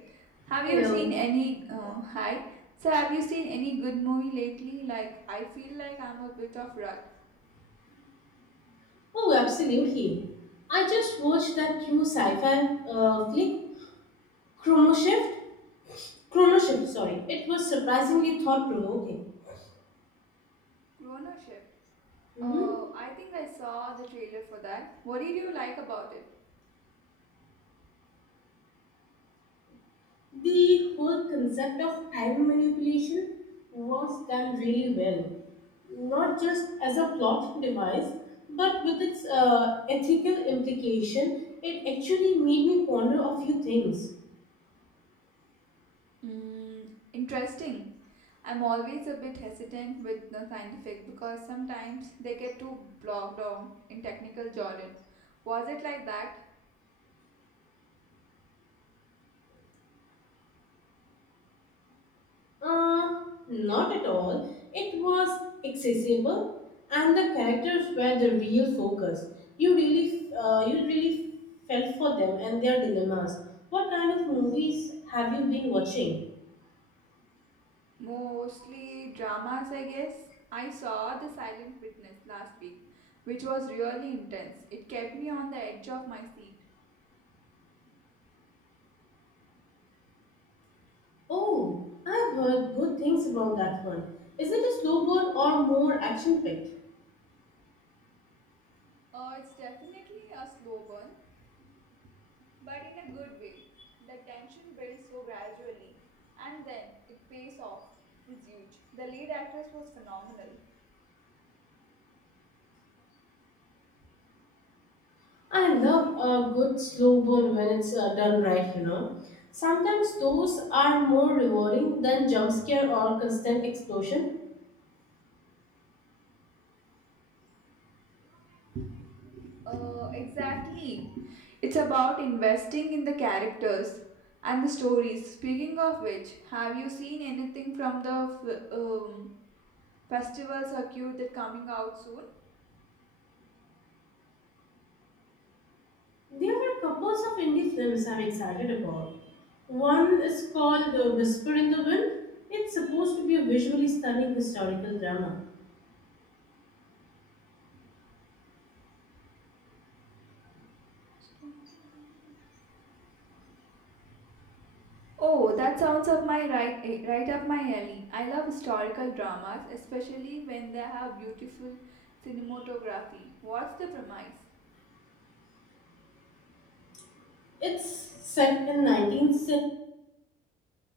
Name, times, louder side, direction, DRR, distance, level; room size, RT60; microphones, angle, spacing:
voice 1, 0.1-7.0 21.0-21.6 22.4-26.2 46.2-46.9 47.1-47.8 48.2-54.9 55.2-56.3 78.0-80.2 80.5-82.7 83.3-86.5 99.1-101.1 102.6-103.5 104.0-105.9 106.4-107.8 108.3-108.7 108.9-110.6 128.7-134.0 134.4-139.3 140.1-142.3 161.4-161.6 161.9-162.4 165.2-174.3, right 4 dB, 50° right, 1 dB, 0.4 m, -33 dB
voice 2, 0.7-1.0 9.1-10.2 10.7-13.5 14.6-15.2 15.9-19.1 22.4-22.7 30.3-33.2 33.7-35.3 35.9-38.0 38.5-41.3 41.6-44.1 62.6-63.1 63.5-64.4 64.7-65.3 65.8-66.4 66.9-69.2 69.6-71.1 71.7-73.3 73.7-76.2 91.3-91.7 92.1-94.0 94.4-96.5 115.5-119.0 119.6-124.2 146.3-149.0 149.7-152.0 152.5-155.3 177.6-179.6, left 2 dB, 45° left, -2 dB, 1.0 m, -26 dB
2.1 x 2.0 x 3.5 m, 0.85 s
cardioid pair, 110°, 17 cm